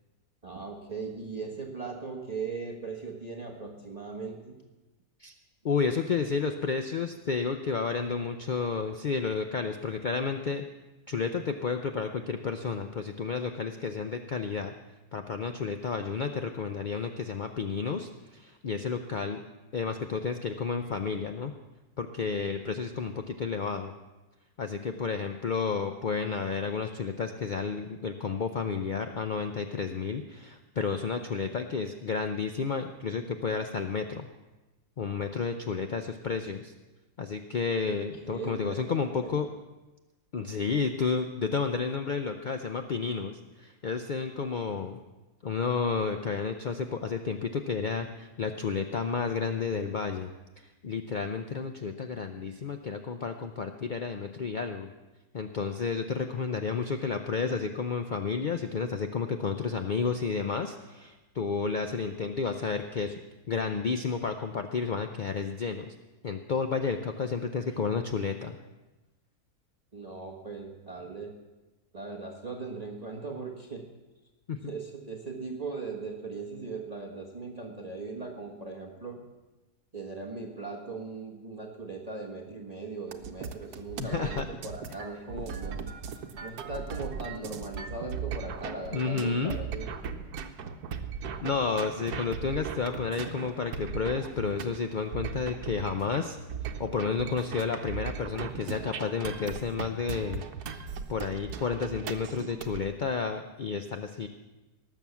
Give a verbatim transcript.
Ah, ok. ¿Y ese plato qué precio tiene aproximadamente? Uy, eso que decir los precios, te digo que va variando mucho, sí, de los locales, porque claramente chuleta te puede preparar cualquier persona, pero si tú miras locales que sean de calidad, para preparar una chuleta bayuna, te recomendaría uno que se llama Pininos, y ese local, eh, más que todo tienes que ir como en familia, ¿no? Porque el precio sí es como un poquito elevado. Así que, por ejemplo, pueden haber algunas chuletas que sean el, el combo familiar a noventa y tres mil, pero es una chuleta que es grandísima, incluso que puede dar hasta el metro un metro de chuleta a esos precios. Así que, to- como te digo, son como un poco. Sí, tú, yo te mandaré el nombre del local, se llama Pininos. Ellos tienen como uno que habían hecho hace, po- hace tiempito que era la chuleta más grande del valle. Literalmente era una chuleta grandísima que era como para compartir, era de metro y algo. Entonces yo te recomendaría mucho que la pruebes así como en familia, si tú estás así como que con otros amigos y demás. Tú le das el intento y vas a ver que es grandísimo para compartir, se van a quedar es llenos. En todo el Valle del Cauca siempre tienes que comer una chuleta. No, pues dale. La verdad sí lo tendré en cuenta porque ese, ese tipo de, de experiencias, y de- la verdad sí me encantaría vivirla, como por ejemplo tener en mi plato un- una chuleta de metro y medio, de un metro. Eso nunca se ha visto por acá, no es como, no, no está como tan normalizado esto por acá, la verdad, nunca lo he Ujú. visto. No, sí, cuando tú vengas te voy a poner ahí como para que pruebes, pero eso sí, ten en cuenta de que jamás, o por lo menos no he conocido a la primera persona que sea capaz de meterse más de por ahí cuarenta centímetros de chuleta y estar así.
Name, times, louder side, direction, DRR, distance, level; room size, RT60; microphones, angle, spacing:
voice 1, 0.4-4.6 38.2-39.3 69.9-71.4 71.9-73.9 74.6-79.2 79.9-85.9 86.4-90.1, right 4 dB, 25° right, 1 dB, 1.3 m, -39 dB
voice 2, 5.6-10.6 11.1-14.7 15.1-19.4 19.7-21.5 22.0-23.9 24.6-34.3 35.0-36.7 37.2-39.5 40.3-45.0 45.4-50.3 50.6-54.9 55.3-63.1 63.5-65.9 66.2-68.5 74.5-74.6 84.0-84.5 88.9-89.6 91.4-96.4 96.8-100.4 101.1-104.3, left 5 dB, 60° left, 6 dB, 0.5 m, -31 dB
sound 1, 83.1-102.8, right 6 dB, 80° right, 1.4 m, -38 dB
18.5 x 7.2 x 7.1 m, 1.1 s
omnidirectional pair, 1.7 m